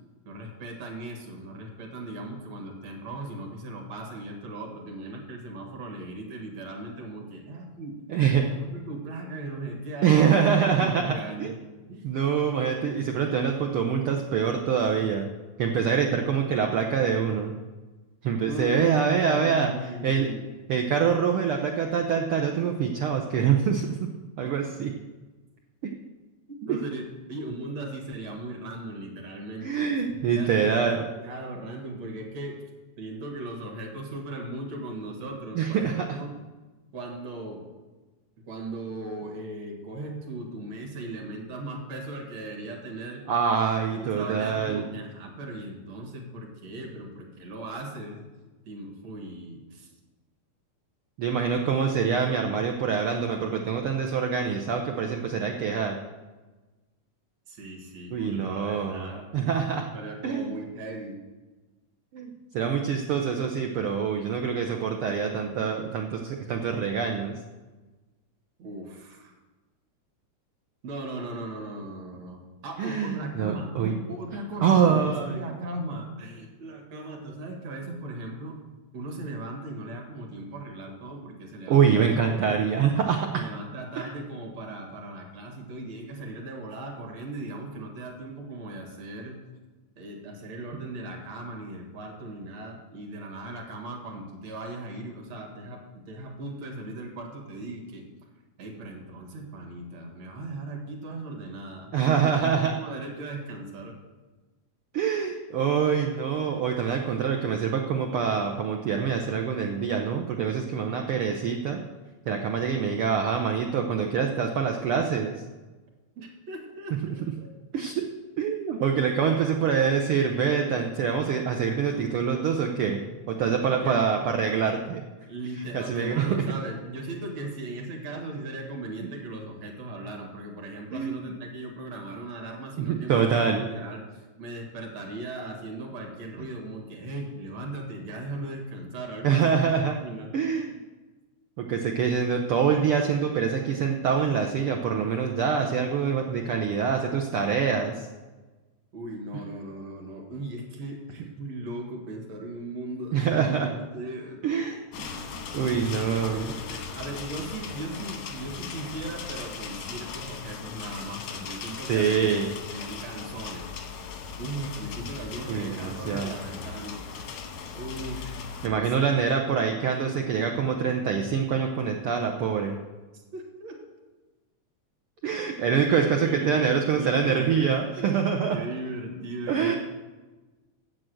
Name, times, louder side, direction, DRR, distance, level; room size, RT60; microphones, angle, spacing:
voice 1, 0.3-8.0 8.4-10.5 10.8-11.6 11.9-12.0 18.4-20.4 26.6-32.6 33.0-36.3 36.9-37.6 38.4-43.2 43.9-48.2 48.6-49.9 57.5-59.3 59.9-61.2 68.6-69.3 70.8-78.6 78.9-82.7 83.3-89.4 90.0-98.1 98.6-104.0 116.2-117.5 123.7-124.0 125.3-139.6 140.0-140.3 148.9-162.4 162.7-163.7 164.4-167.3 167.7-168.4 168.6-169.2 169.4-169.5 173.1-173.8 175.9-177.8 178.5-179.8, right 2 dB, 65° right, 2 dB, 2.8 m, -38 dB
voice 2, 8.1-8.4 10.0-11.5 12.0-15.3 15.6-17.5 18.2-19.7 20.0-20.3 20.7-24.1 24.4-24.9 25.8-25.9 26.7-26.8 29.6-31.0 35.5-36.1 43.3-44.8 51.2-56.0 58.1-59.8 60.2-60.5 62.1-67.4 72.8-73.9 74.6-75.5 81.7-83.4 84.0-84.1 101.9-102.8 104.9-111.8 112.3-115.3 117.7-118.0 118.4-123.0 123.3-125.0 125.7-126.3 130.9-131.2 132.8-133.7 139.2-140.0 140.3-140.8 141.6-148.1 149.3-149.4 153.1-153.7 154.4-154.8 155.5-156.5 161.9-162.4 165.5-166.3 168.6-172.8 175.2-178.6 179.5-179.7, right 7 dB, 80° right, 3 dB, 1.2 m, -25 dB
sound 1, 154.9-168.7, left 6 dB, 90° left, 2.6 m, -38 dB
8.5 x 7.7 x 7.7 m, 1.2 s
omnidirectional pair, 3.4 m